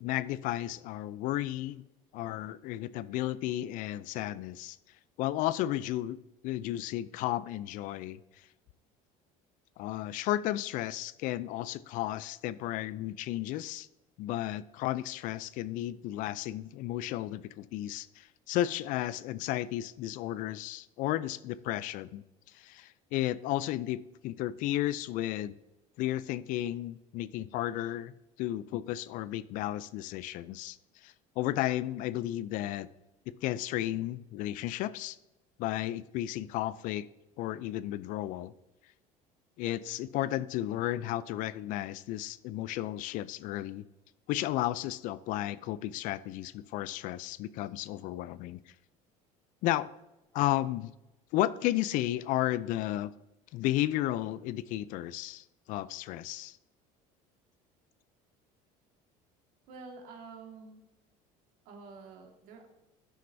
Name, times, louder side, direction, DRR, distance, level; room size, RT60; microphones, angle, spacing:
voice 1, 0.0-1.8 2.1-4.8 5.2-6.2 6.4-8.2 9.8-13.9 14.2-25.6 26.0-32.9 33.4-35.2 35.6-37.1 37.4-38.5 39.6-43.8 44.3-48.6 49.6-49.9 50.3-50.9 51.3-53.1 53.5-56.6, left 14 dB, 60° left, 17 dB, 0.4 m, -33 dB
voice 2, 59.7-60.8 61.7-62.7, right 4 dB, 70° right, 2 dB, 1.8 m, -48 dB
11.5 x 6.4 x 2.6 m, 0.93 s
cardioid pair, 140°, 15 cm